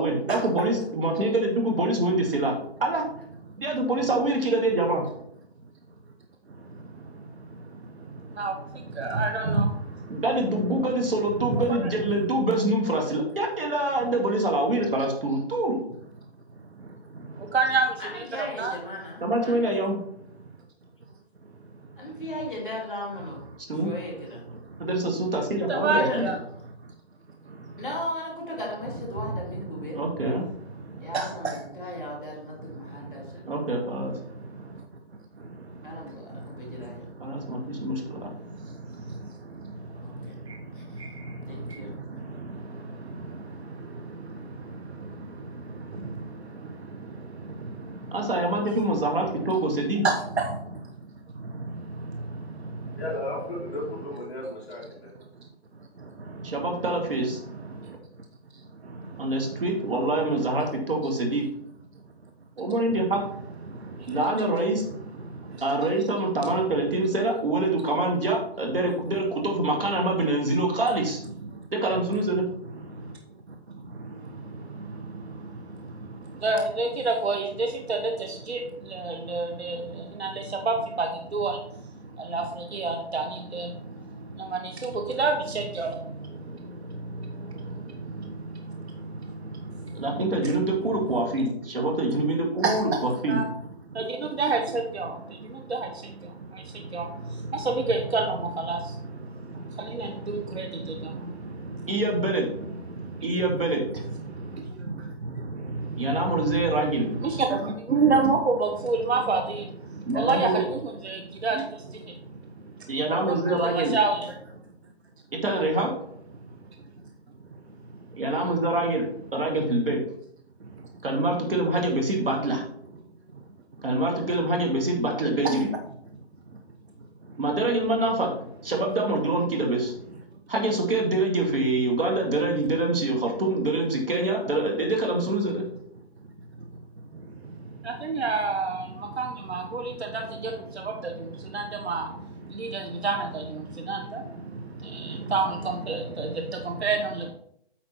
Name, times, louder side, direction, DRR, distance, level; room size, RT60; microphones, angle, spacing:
voice 1, 0.0-2.5 2.8-3.0 3.6-5.0 10.1-15.8 19.2-20.0 23.7-23.9 24.8-26.3 29.9-30.5 33.5-34.2 37.2-38.3 48.1-50.0 56.4-57.4 59.2-61.5 62.6-63.2 64.1-64.8 65.6-71.2 71.7-72.4 89.9-93.4 101.9-102.5 103.2-104.0 105.9-107.1 110.1-110.6 112.9-113.9 115.3-115.9 118.2-119.1 119.3-120.0 121.0-122.6 123.8-125.7 127.4-128.3 128.6-129.9 130.5-135.6, right 2 dB, 60° right, 1 dB, 2.2 m, -25 dB
voice 2, 6.5-10.2 11.4-11.9 16.8-18.7 24.7-24.9 25.7-26.4 27.4-27.8 29.7-31.6 32.6-33.5 34.2-34.8 35.4-48.2 50.0-53.0 56.0-56.7 57.4-58.0 58.7-59.6 63.6-64.2 65.2-65.6 71.5-71.7 72.7-73.2 73.5-90.5 92.6-93.0 93.3-93.4 93.9-102.0 102.9-103.3 103.9-114.6 116.5-116.6 117.6-117.7 118.1-118.5 120.6-120.9 126.5-126.6 127.2-127.4 136.6-136.7 137.0-147.3, right 3 dB, 75° right, 3 dB, 1.1 m, -31 dB
voice 3, 18.0-19.7 22.0-23.4 23.7-24.4 25.9-26.3 27.8-30.0 31.0-33.5 35.8-37.0 39.9-40.3 40.7-41.0 41.5-41.9, left 1 dB, 5° right, -12 dB, 1.5 m, -36 dB
voice 4, 52.9-55.1, left 1 dB, 15° left, -9 dB, 2.6 m, -34 dB
8.7 x 4.3 x 4.4 m, 0.69 s
hypercardioid pair, 175°, 33 cm